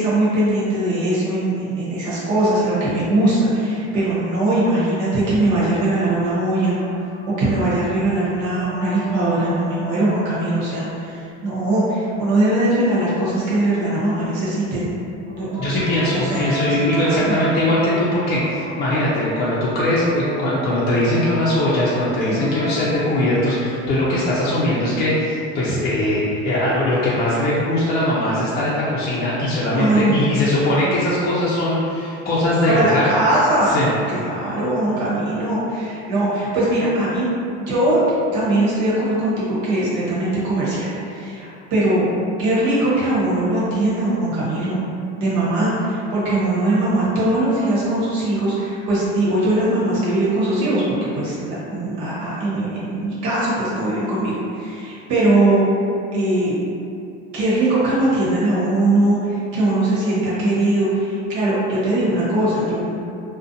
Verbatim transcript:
está muy pendiente de eso, en, en- en esas cosas, en lo que me gusta, pero no, imagínate que me vaya a regalar una olla o que me vaya a regalar una, una licuadora, no me muero, Juan Camilo, o sea, no, uno debe de regalar cosas que de verdad la mamá necesite, no, Yo sí o pienso, sea, pienso y digo exactamente igual que tú, porque imagínate, cuando tú crees, eh, cua- cuando te dicen que unas ollas, cuando te dicen que un set de cubiertos, tú lo que estás asumiendo es que, pues, eh, eh, a lo, lo que más le gusta a la mamá es estar en la cocina y solamente, ay, y, y se supone que esas cosas son cosas del para la hogar. casa, Sí. claro, Juan Camilo. No, pues mira, a mí, yo también estoy de acuerdo contigo que es netamente comercial, pero qué rico que a uno lo atiendan, Juan Camilo, de mamá, porque uno de mamá todos los días con sus hijos, pues digo yo las mamás que viven con sus hijos, porque pues la- mm, a- a- en mi, en mi caso pues no viven conmigo, pero eh, qué rico que lo atiendan a uno, que uno se sienta querido. Claro, yo te digo una cosa, yo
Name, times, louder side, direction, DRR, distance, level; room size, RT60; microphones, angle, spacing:
voice 1, 0.0-6.8 7.4-14.8 15.4-15.6 16.1-16.5 16.9-17.4 22.2-22.5 28.2-28.3 29.7-30.3 32.7-33.8 34.1-37.3 37.6-38.0 38.3-42.1 42.4-44.8 45.2-55.6 56.1-56.6 57.3-62.8, right 1 dB, 75° right, -8 dB, 1.0 m, -20 dB
sound 1, 6.2-10.9 15.3-23.5 24.8-24.9, right 2 dB, 35° right, 0.4 m, -35 dB
voice 2, 15.6-33.0 33.7-33.9, left 1 dB, 35° left, -8 dB, 0.4 m, -20 dB
2.4 x 2.1 x 2.6 m, 2.6 s
supercardioid pair, 115°, 30 cm